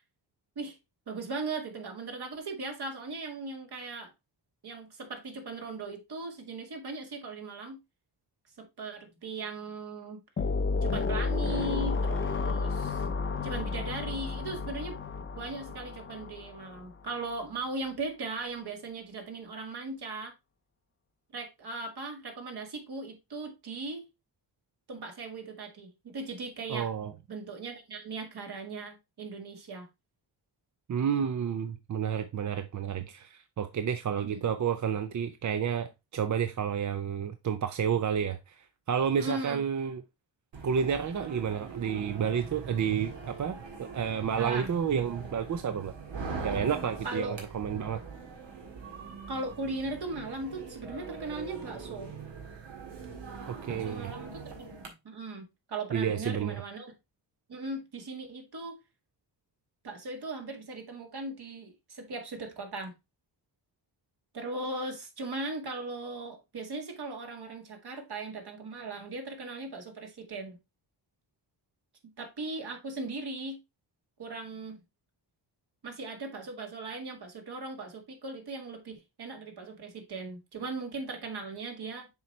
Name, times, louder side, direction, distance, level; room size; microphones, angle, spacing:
voice 1, 1.1-4.1 4.6-7.8 8.6-10.2 10.8-13.0 13.4-15.0 15.4-20.3 21.3-24.0 24.9-26.9 27.3-29.9 34.2-34.4 39.2-39.6 44.3-44.7 47.0-47.4 49.3-52.1 53.7-56.9 57.5-58.8 59.8-62.9 64.3-70.6 72.2-73.6 74.2-74.8 75.8-82.1, right 3 dB, 60° right, 1.8 m, -38 dB
sound 1, 10.4-16.8, left 4 dB, 30° left, 0.6 m, -31 dB
voice 2, 26.7-27.1 30.9-40.0 40.6-45.9 46.4-48.0 53.5-54.1 55.9-56.6, right 7 dB, 45° right, 0.5 m, -30 dB
sound 2, 40.5-54.9, right 4 dB, 80° right, 1.9 m, -42 dB
6.9 x 4.3 x 3.2 m
cardioid pair, 95°, 44 cm